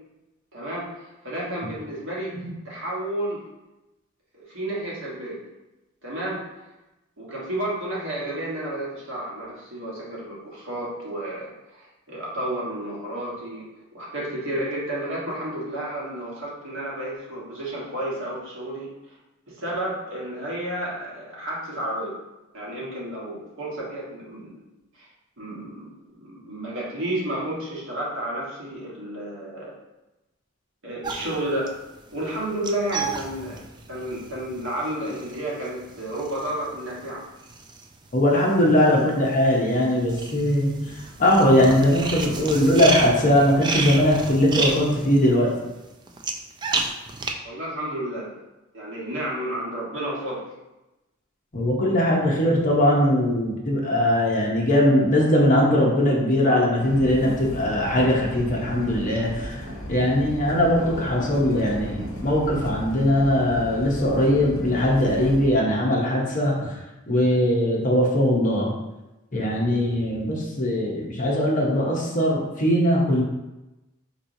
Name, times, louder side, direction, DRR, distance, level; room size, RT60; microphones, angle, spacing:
voice 1, 0.5-3.4 4.3-5.4 6.0-6.4 7.2-13.7 13.9-18.9 19.5-22.2 22.5-24.5 24.9-25.1 25.4-29.7 30.8-31.7 32.1-33.6 33.9-37.2 38.9-39.0 47.4-48.3 48.7-50.5, right 1 dB, 65° right, -5 dB, 1.3 m, -31 dB
sound 1, 31.0-38.5 38.8-47.3, right 3 dB, 20° right, 0.3 m, -31 dB
voice 2, 38.1-40.8 41.2-45.5 51.5-59.5 59.9-66.8 67.1-68.7 69.3-73.2, left 1 dB, 40° left, -2 dB, 0.8 m, -20 dB
sound 2, 56.8-65.5, equal, 70° left, 1.0 m, -35 dB
4.6 x 3.0 x 2.6 m, 1.0 s
head